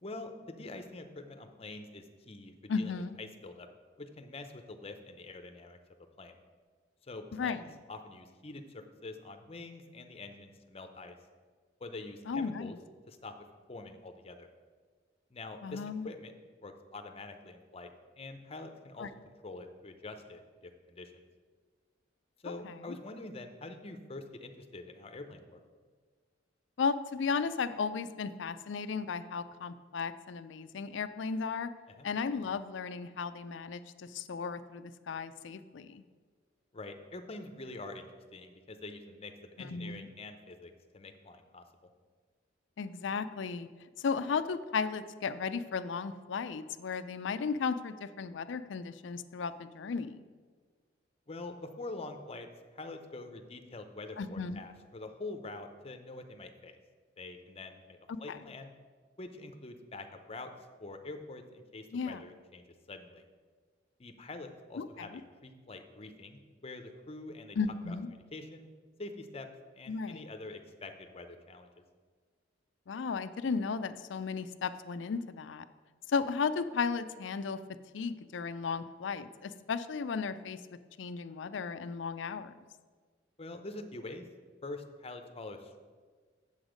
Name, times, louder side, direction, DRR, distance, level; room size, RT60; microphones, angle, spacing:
voice 1, 0.0-3.7 4.0-5.8 6.2-6.4 7.0-11.2 11.8-12.7 13.1-13.3 13.7-14.5 15.3-16.3 16.6-19.1 19.4-21.2 22.4-25.6 32.0-32.1 36.7-39.3 39.6-41.9 51.3-56.8 57.2-58.7 59.2-60.5 60.8-63.2 64.0-67.6 67.9-68.7 69.0-69.5 69.7-71.7 83.4-84.2 84.6-85.8, left 2 dB, 30° left, 6 dB, 0.7 m, -45 dB
voice 2, 2.7-3.2 7.3-7.6 12.3-12.8 15.6-16.1 19.0-19.1 22.6-23.0 26.8-31.7 32.0-36.0 39.6-40.1 42.8-43.7 44.0-50.2 54.2-54.6 58.1-58.4 61.9-62.2 64.8-65.2 67.6-68.1 69.9-70.2 72.9-75.6 76.1-77.6 77.9-80.6 81.0-82.5, left 5 dB, 70° left, 13 dB, 0.4 m, -35 dB
8.0 x 7.1 x 5.1 m, 1.5 s
head